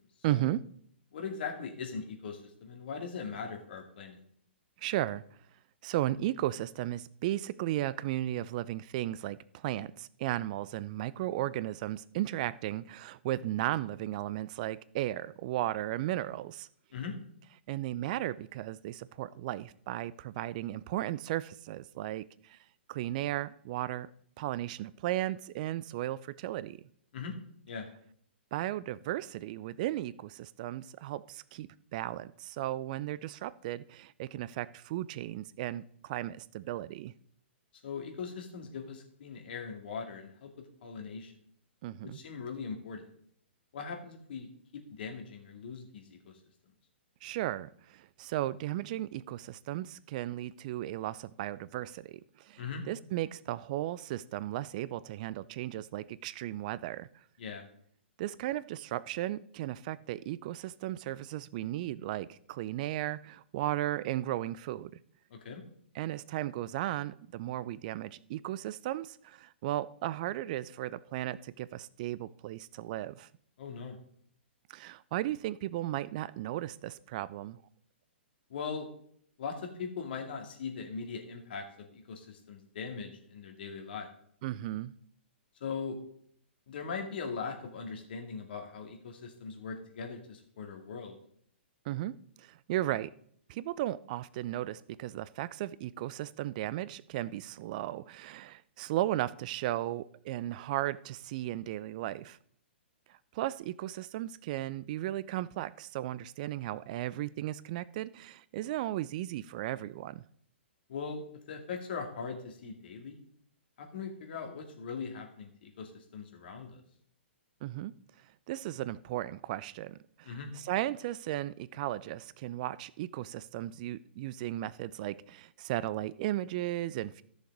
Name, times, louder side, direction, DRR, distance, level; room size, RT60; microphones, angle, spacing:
voice 1, 0.2-0.6 4.8-5.2 5.8-16.7 17.7-22.6 22.9-24.1 24.4-26.8 28.5-37.1 41.8-42.2 47.2-57.1 58.2-64.9 65.9-73.3 74.7-77.6 84.4-84.9 91.9-92.1 92.4-93.1 93.5-102.4 103.3-110.2 117.6-117.9 118.5-127.2, right 14 dB, 40° right, 18 dB, 0.5 m, -35 dB
voice 2, 1.1-4.2 16.9-17.2 27.1-27.3 27.7-27.9 37.8-41.3 42.0-43.1 43.7-44.5 44.7-46.4 52.6-52.8 57.4-57.6 65.3-65.6 73.6-74.0 78.5-78.9 79.4-84.1 85.6-86.0 86.7-91.2 110.9-113.2 113.8-116.8 120.2-120.5, left 5 dB, 55° left, 3 dB, 2.5 m, -40 dB
13.5 x 6.6 x 4.8 m, 0.64 s
figure-of-eight pair, 120°, 6 cm